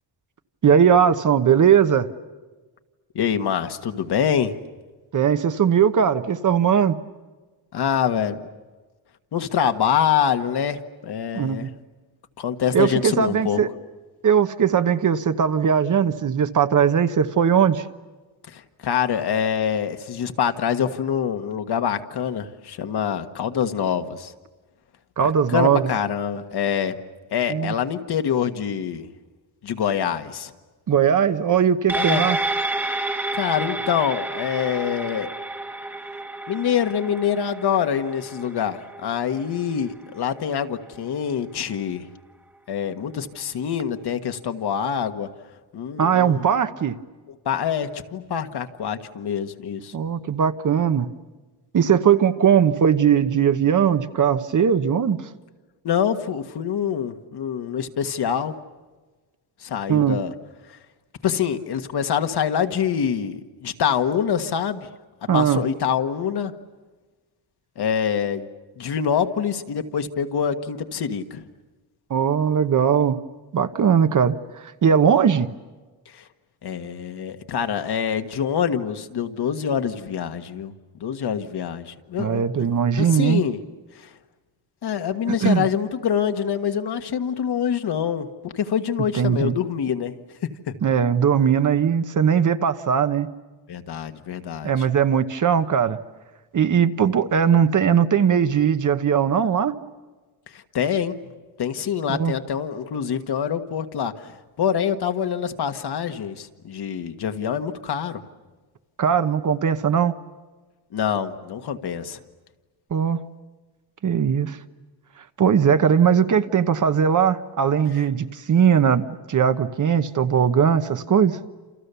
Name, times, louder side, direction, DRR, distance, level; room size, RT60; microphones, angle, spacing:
voice 1, 0.6-2.1 5.1-7.0 11.3-11.7 12.7-13.7 14.2-17.8 25.2-25.9 27.5-27.7 30.9-32.4 46.0-47.0 49.9-51.1 51.7-55.2 59.9-60.2 65.3-65.6 72.1-73.2 73.5-75.5 82.2-83.4 85.4-85.7 89.1-89.5 90.8-93.3 94.6-96.0 96.5-99.7 102.1-102.3 109.0-110.1 112.9-113.2 114.0-114.6 115.4-121.4, right 7 dB, 40° right, 10 dB, 1.1 m, -19 dB
voice 2, 3.1-4.5 7.7-8.5 9.3-11.7 12.4-13.6 18.5-24.3 25.2-27.0 27.3-29.1 29.6-30.5 31.9-32.2 33.3-35.3 36.5-42.1 42.7-45.3 45.7-46.4 47.4-49.9 55.8-58.5 59.6-60.3 60.7-60.8 61.2-64.9 65.3-66.5 67.7-68.5 68.8-71.4 76.1-76.3 76.6-80.7 81.0-82.7 83.0-83.6 83.9-84.1 84.8-90.2 90.7-90.8 93.7-94.9 100.5-101.2 101.6-108.2 110.9-112.2, left 8 dB, 60° left, 7 dB, 1.7 m, -25 dB
sound 1, 31.9-40.6 41.0-41.1, right 2 dB, 5° right, 1.2 m, -30 dB
29.5 x 29.0 x 7.0 m, 1.3 s
wide cardioid pair, 175°, 45 cm